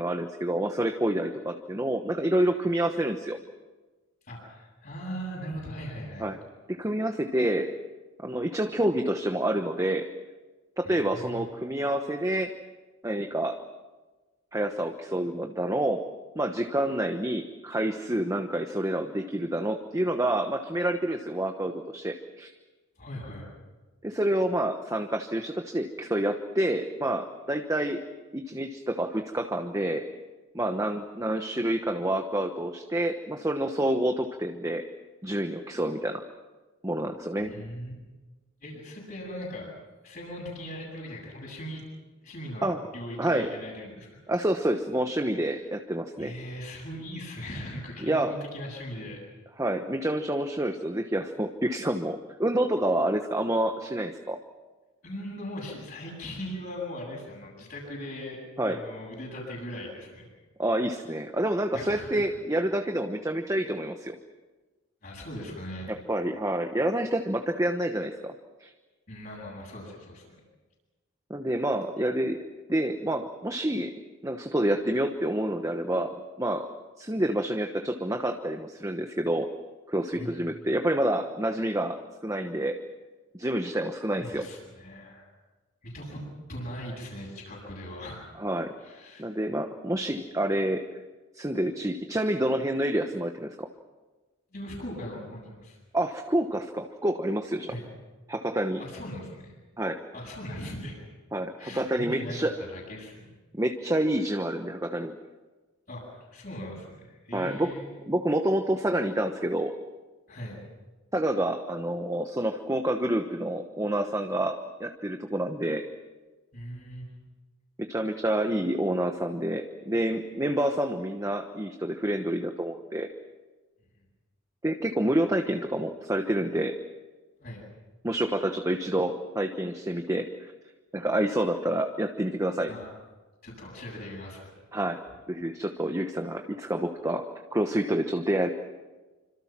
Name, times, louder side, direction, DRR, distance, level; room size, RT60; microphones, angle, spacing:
voice 1, 0.0-3.4 6.2-6.4 6.7-7.7 8.2-10.1 10.8-12.5 13.0-13.6 14.5-16.1 16.3-22.5 24.0-28.0 28.3-30.1 30.5-34.8 35.2-36.2 36.8-37.5 42.6-42.9 43.2-43.5 44.3-46.3 48.0-48.4 49.6-54.4 58.6-58.8 60.6-64.1 66.1-68.3 68.6-68.7 71.3-72.4 72.7-73.9 74.2-76.7 77.0-79.5 79.9-82.8 83.3-84.5 88.4-88.7 89.2-90.8 91.3-93.7 95.9-97.8 98.3-98.8 99.8-100.0 101.3-102.5 103.5-105.2 107.3-107.8 108.1-109.7 111.1-115.8 117.8-123.1 124.6-126.8 128.0-130.3 130.9-132.7 134.7-135.0 135.3-138.5, right 1 dB, 15° right, 5 dB, 1.1 m, -28 dB
voice 2, 4.2-6.3 10.8-11.4 23.0-23.5 37.3-37.9 38.6-39.7 40.0-41.8 42.2-44.1 45.5-45.6 46.2-49.2 55.0-60.3 61.7-62.2 65.0-66.0 69.1-70.4 80.1-80.3 84.2-85.3 85.8-86.2 86.5-88.3 88.8-89.2 94.5-95.8 97.7-97.9 98.8-99.5 100.1-101.0 101.6-103.3 105.9-107.9 110.3-110.6 116.5-117.0 127.4-127.6 132.7-132.9 133.4-134.5, equal, 45° left, -5 dB, 8.0 m, -39 dB
27.0 x 26.0 x 6.0 m, 1.2 s
head